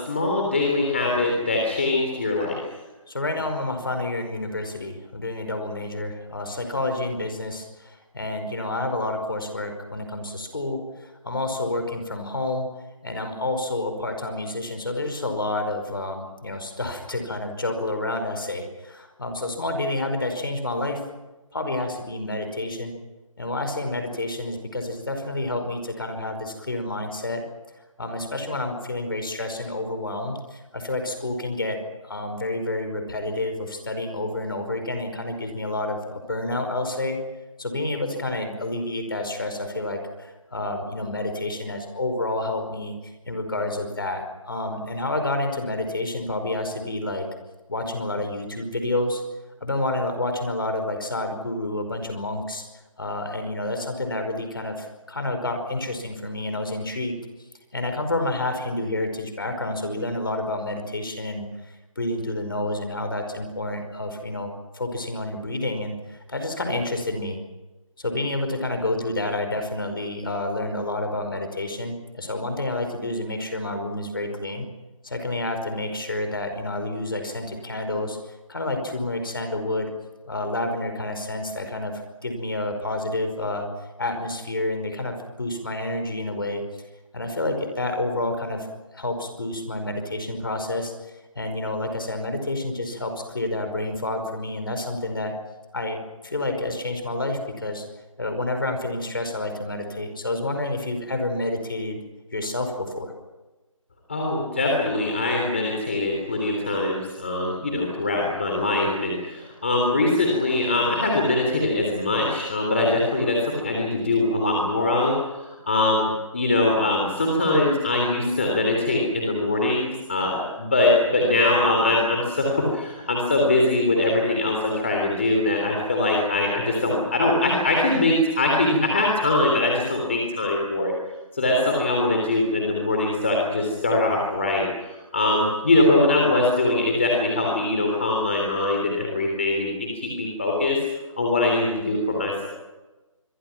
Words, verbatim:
small daily habit that changed your life? So right now I'm in my final year in university. I'm doing a double major, uh, psychology and business. And you know, I have a lot of coursework when it comes to school. I'm also working from home, and I'm also a part-time musician. So there's just a lot of um, you know stuff to kind of juggle around, I say. Um, so small daily habit that changed my life probably has to be meditation. And why I say meditation is because it's definitely helped me to kind of have this clear mindset, um, especially when I'm feeling very stressed and overwhelmed. I feel like school can get um, very, very repetitive of studying over and over again. It kind of gives me a lot of a burnout, I'll say. So being able to kind of alleviate that stress, I feel like uh, you know meditation has overall helped me in regards of that. Um, and how I got into meditation probably has to be like watching a lot of YouTube videos. I've been watching, watching a lot of like Sadhguru, a bunch of monks, uh, and you know that's something that really kind of kind of got interesting for me, and I was intrigued. And I come from a half Hindu heritage background, so we learn a lot about meditation and breathing through the nose and how that's important of you know focusing on your breathing, and that just kind of interested me. So being able to kind of go through that, I definitely uh, learned a lot about meditation. So one thing I like to do is to make sure my room is very clean. Secondly, I have to make sure that you know I use like scented candles, kind of like turmeric, sandalwood, uh, lavender kind of scents that kind of give me a positive uh, atmosphere, and they kind of boost my energy in a way. And I feel like that overall kind of helps boost my meditation process. And you know, like I said, meditation just helps clear that brain fog for me, and that's something that I feel like has changed my life because uh, whenever I'm feeling stressed, I like to meditate. So I was wondering if you've ever meditated yourself before. Oh, definitely. I have meditated plenty of times, um, you know, throughout my life. And um, recently, uh, I haven't meditated as much, um, but I definitely, that's something I need to do a lot more of. Um, you know, um, sometimes I used to meditate in the mornings, uh, but but now um, I'm, I'm so I'm so busy with everything else I'm trying to do that I feel like I, I just don't I don't I, I can make I can I have time, but I just don't make time for it. So that's something I want to do in the morning, so I can just start off right. Um, you know, but when I was doing it, it definitely helped me, you know, calm my mind and everything, and, and keep me focused on what I need to do for myself.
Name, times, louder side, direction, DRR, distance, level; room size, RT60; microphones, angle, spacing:
voice 1, 0.0-2.6 104.1-130.9 131.3-140.8 141.2-142.5, left 2 dB, 20° left, -1 dB, 3.3 m, -22 dB
voice 2, 3.1-10.8 11.2-12.7 13.0-21.0 21.5-22.9 23.4-27.4 28.0-31.8 32.0-37.2 37.6-43.0 43.3-47.3 47.7-49.2 49.6-52.7 53.0-57.2 57.7-61.5 62.0-67.4 68.0-74.7 75.0-78.2 78.5-79.9 80.2-83.7 84.0-86.6 87.1-88.7 88.9-90.9 91.4-95.3 95.7-97.8 98.2-102.0 102.3-103.1, left 2 dB, 40° left, 6 dB, 5.2 m, -29 dB
26.5 x 24.5 x 6.0 m, 1.1 s
figure-of-eight pair, 180°, 18 cm